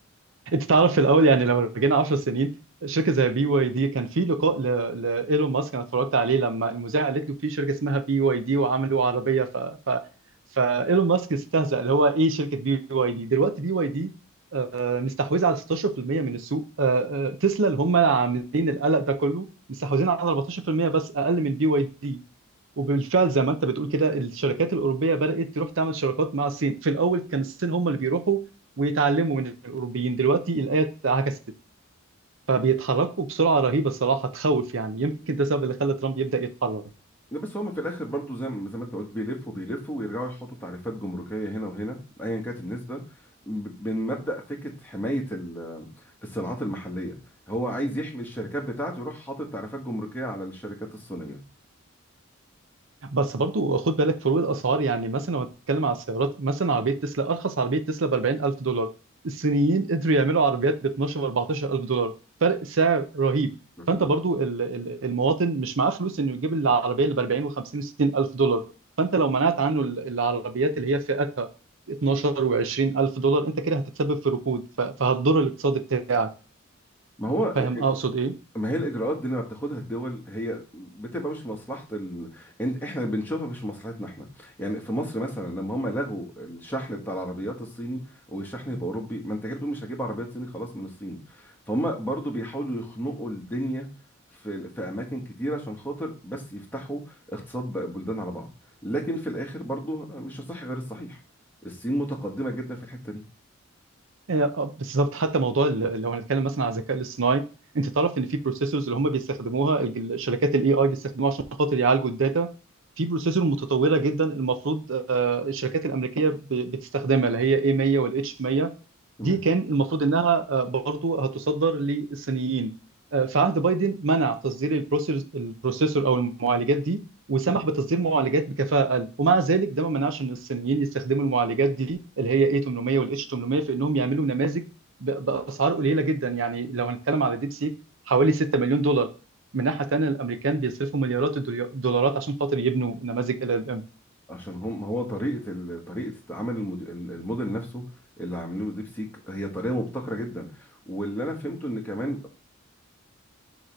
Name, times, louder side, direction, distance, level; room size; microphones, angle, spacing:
voice 1, 0.5-2.5 2.8-10.0 10.6-14.1 14.5-19.4 19.8-22.2 22.8-28.4 28.8-31.4 32.5-36.8 53.1-58.9 59.2-62.1 62.4-63.5 63.9-68.6 69.0-71.5 71.9-76.3 77.6-78.3 104.3-107.4 107.7-112.5 113.0-118.7 119.2-122.7 123.1-127.0 127.3-134.6 135.0-137.7 138.1-139.1 139.5-143.8, right 3 dB, 65° right, 0.7 m, -24 dB
voice 2, 37.3-43.0 43.5-45.9 46.2-47.2 47.5-51.4 63.8-64.1 77.2-77.8 78.5-88.0 88.3-93.9 94.4-98.5 98.8-101.2 101.6-103.2 119.2-119.4 144.3-147.8 148.2-152.3, equal, 10° left, 1.3 m, -32 dB
6.5 x 3.1 x 5.1 m
head